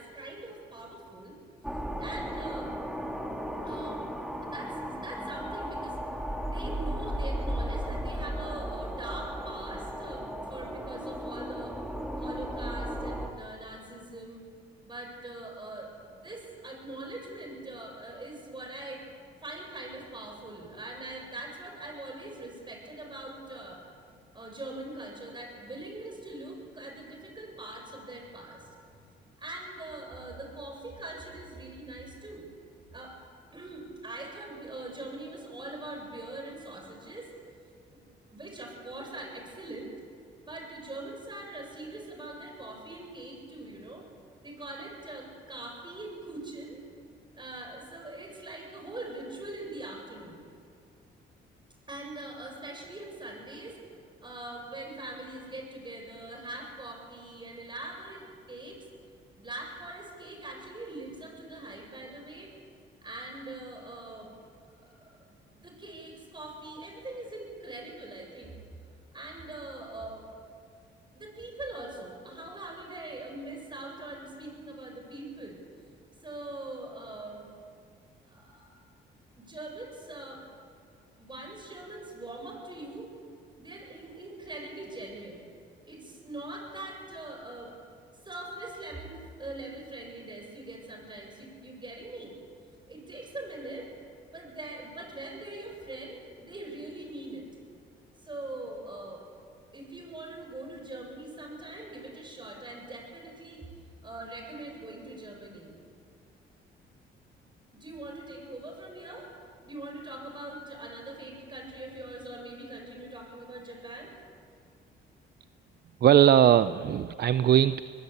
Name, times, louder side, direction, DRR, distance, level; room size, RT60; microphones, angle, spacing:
voice 1, 0.0-1.4 2.0-2.7 3.6-6.0 6.4-11.8 12.2-14.4 14.8-19.1 19.4-23.8 24.3-28.6 29.4-32.5 32.9-33.2 33.5-37.3 37.9-38.0 38.3-39.9 40.4-44.0 44.4-46.8 47.3-50.5 51.9-53.8 54.2-58.8 59.4-62.5 63.0-64.3 65.4-68.5 69.1-70.2 71.1-75.6 76.2-77.5 78.3-78.8 79.4-80.4 81.2-83.1 83.6-85.4 85.8-87.7 88.2-92.4 92.9-93.9 94.3-97.5 98.2-99.2 99.7-103.6 104.0-105.8 107.7-109.3 109.7-114.1, right 2 dB, 25° right, 2 dB, 7.6 m, -42 dB
sound 1, 1.6-13.3, equal, 5° right, 2.8 m, -35 dB
voice 2, 116.0-117.8, right 10 dB, 55° right, 14 dB, 0.6 m, -20 dB
24.0 x 20.0 x 8.7 m, 2.3 s
cardioid pair, 90°, 20 cm